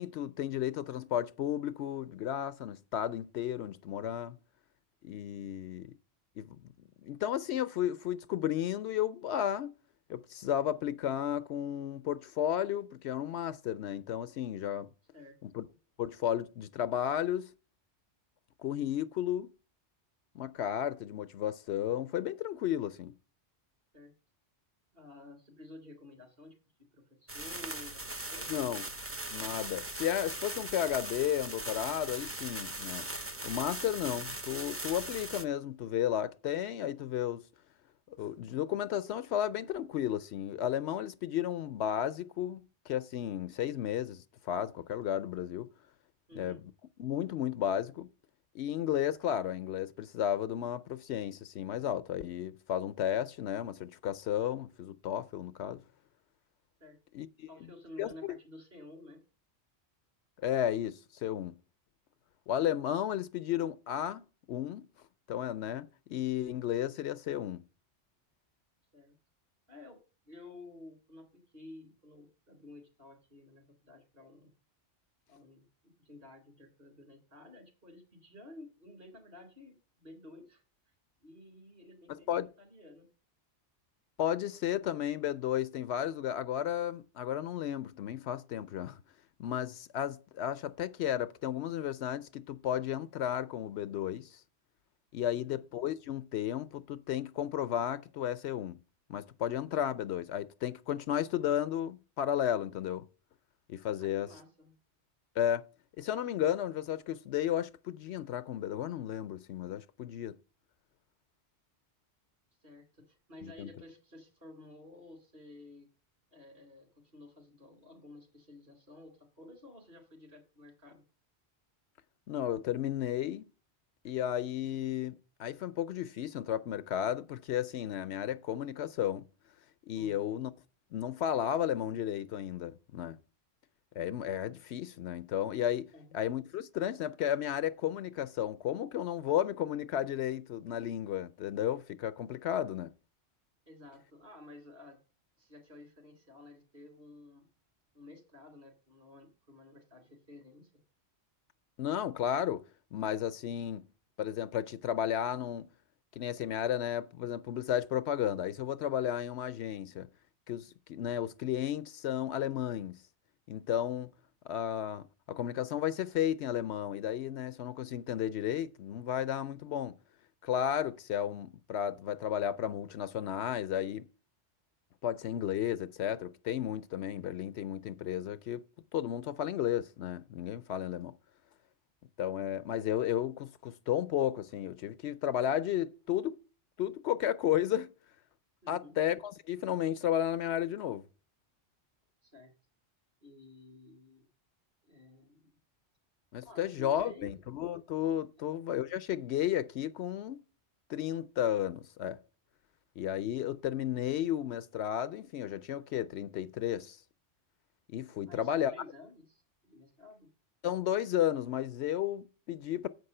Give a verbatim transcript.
tu tem direito ao transporte público de graça no estado inteiro onde tu morar. E, e- então assim, eu fui, fui descobrindo e eu, ah, eu precisava aplicar com um portfólio, porque era um master, né? Então assim, já um Certo. por- portfólio de trabalhos, currículo, uma carta de motivação, foi bem tranquilo assim. Certo. Ah, você precisou de recomendação de, de professor, alguma coisa? Não, nada. Se, é- se fosse um PhD, um doutorado, aí sim, né? O master não. Tu, tu aplica mesmo, tu vê lá que tem, aí tu vê os. o- De documentação, te falar, é bem tranquilo, assim. Alemão, eles pediram um básico, que assim, seis meses tu faz, em qualquer lugar do Brasil. É Uhum. muito, muito básico. E inglês, claro, em inglês precisava de uma proficiência, assim, mais alta. Aí faz um teste, né? Uma certificação, fiz o TOEFL, no caso. Certo. E, TOEFL, se eu não me e engano, é a assim, partir do C um, né? é isso, C um. O alemão eles pediram A um, então é, né? E inglês seria C um. Certo. É, eu, eu quando apliquei, quando eu abri um edital aqui na minha faculdade para um, pra uma oportunidade de intercâmbio na Itália, tipo, eles pediam em inglês, na verdade, B dois, e eles nem Mas pediam pode, italiano. pode ser também B dois, tem vários lugares. Agora, agora eu não lembro, também faz tempo já. Mas as- acho até que era, porque tem algumas universidades que tu pode entrar com o B dois, e aí Uhum. depois de um tempo tu tem que comprovar que tu é C um. Mas tu pode entrar B dois. Aí tu tem que continuar estudando paralelo, entendeu? E Ah, fazer que as. massa. É. E se eu não me engano, a universidade que eu estudei, eu acho que podia entrar com B dois. Agora eu não lembro, assim, mas acho que podia. Certo. Mas Podia aí entrar. depois que você se formou, você é, é, continuou fazendo alguma especialização, outra coisa, ou você já foi direto pro mercado? Não, eu terminei e aí, aí foi um pouco difícil entrar pro mercado, porque assim, né, a minha área é comunicação e Uhum. eu não, não falava alemão direito ainda, né? É, é difícil, né? Então, e aí, É. aí é muito frustrante, né? Porque a minha área é comunicação. Como que eu não vou me comunicar direito na língua, entendeu? Fica complicado, né? Exato. Ah, mas ah, você já tinha o diferencial, né, de ter um, um mestrado, né, por uma, por uma universidade de referência. Não, claro, mas assim, por exemplo, para te trabalhar num, que nem assim, minha área, né, por exemplo, publicidade e propaganda. Aí se eu vou trabalhar em uma agência que os, que, né, os clientes são alemães, então a, a comunicação vai ser feita em alemão, e daí, né, se eu não consigo entender direito, não vai dar muito bom. Claro que se é um, pra, vai trabalhar para multinacionais, aí pode ser inglês, etcétera, o que tem muito também, em Berlim tem muita empresa que todo mundo só fala inglês, né, ninguém fala em alemão. Então é, mas eu, eu cus- custou um pouco assim, eu tive que trabalhar de tudo, tudo qualquer coisa Uhum. até conseguir finalmente trabalhar na minha área de novo. Certo. E, é, Mas tu é ah, e jovem, aí, tu, tu, tu, vai- eu já cheguei aqui com trinta anos, é. E aí eu terminei o mestrado, enfim, eu já tinha o quê? Trinta e três. E fui mas são trabalhar. três anos de mestrado? São dois anos, mas eu pedi para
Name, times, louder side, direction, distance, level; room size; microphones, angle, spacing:
voice 1, 0.0-4.4 5.0-5.9 6.4-9.7 10.1-14.9 15.4-15.7 16.0-17.5 18.6-19.5 20.3-23.1 28.5-28.8 29.3-33.1 33.4-37.4 38.1-42.6 42.9-45.7 46.3-46.6 47.0-48.1 48.5-55.8 57.1-57.5 58.0-58.4 60.4-61.6 62.5-64.9 65.3-67.6 82.3-82.5 84.2-89.0 89.4-94.4 95.1-98.8 99.1-103.1 103.7-104.3 105.4-105.6 106.0-110.4 113.4-113.7 122.3-123.4 124.0-129.3 129.9-130.5 130.9-133.2 134.0-142.9 151.8-152.6 152.9-153.8 154.2-155.7 156.2-160.1 160.5-163.0 163.5-164.1 164.5-170.0 170.4-174.1 175.0-178.6 178.9-181.1 182.2-186.4 186.8-187.9 188.7-191.1 196.3-200.4 200.9-202.2 203.0-207.0 207.9-208.7 210.6-212.9, left 11 dB, 75° left, 0.8 m, -33 dB
voice 2, 24.9-28.8 46.3-46.6 56.8-57.0 57.5-59.2 68.9-69.2 69.7-74.5 75.3-75.7 76.0-80.6 81.2-83.1 104.0-104.7 112.6-115.9 116.3-121.0 129.9-130.2 135.9-136.1 143.7-145.0 145.4-147.5 147.9-150.7 188.6-188.9 192.2-192.5 193.2-194.3 194.8-195.6 196.4-197.4 208.3-210.3, left 2 dB, 55° right, 3.8 m, -53 dB
sound 1, 27.3-35.4, right 1 dB, 15° right, 0.6 m, -40 dB
8.2 x 5.4 x 6.6 m
omnidirectional pair, 1.2 m